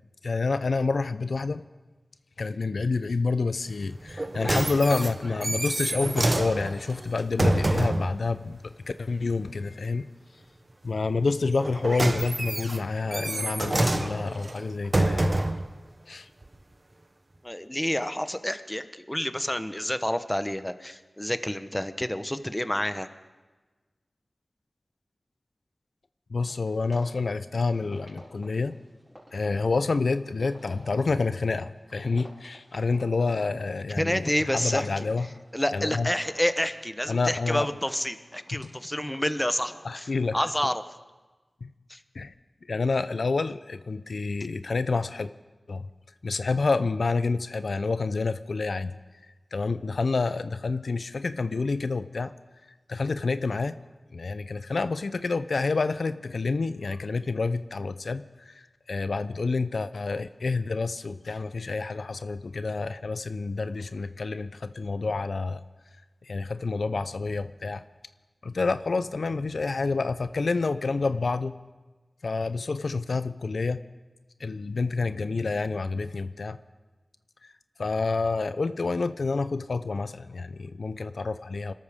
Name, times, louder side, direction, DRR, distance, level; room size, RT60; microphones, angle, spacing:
voice 1, 0.2-1.7 2.4-10.1 10.8-15.4 16.1-16.3 26.3-28.8 29.3-35.3 35.7-36.1 37.1-37.7 38.5-38.6 39.8-40.4 41.6-41.7 42.1-42.3 42.7-45.3 45.7-45.9 46.2-48.9 49.5-52.3 52.9-53.8 54.1-65.6 66.2-67.8 68.4-71.6 72.2-73.8 74.4-76.6 77.4-77.5 77.8-81.7, left 3 dB, 85° left, 12 dB, 0.4 m, -28 dB
sound 1, 4.1-8.1 11.5-15.7 16.4-16.5, right 1 dB, 40° right, 0.9 m, -27 dB
voice 2, 17.4-23.1 34.0-34.9 35.5-40.8 41.9-42.0, left 1 dB, 10° left, 10 dB, 0.9 m, -29 dB
sound 2, 26.5-40.3, equal, 15° right, 3.9 m, -51 dB
26.5 x 13.5 x 3.6 m, 1.3 s
wide cardioid pair, 60°, 0 cm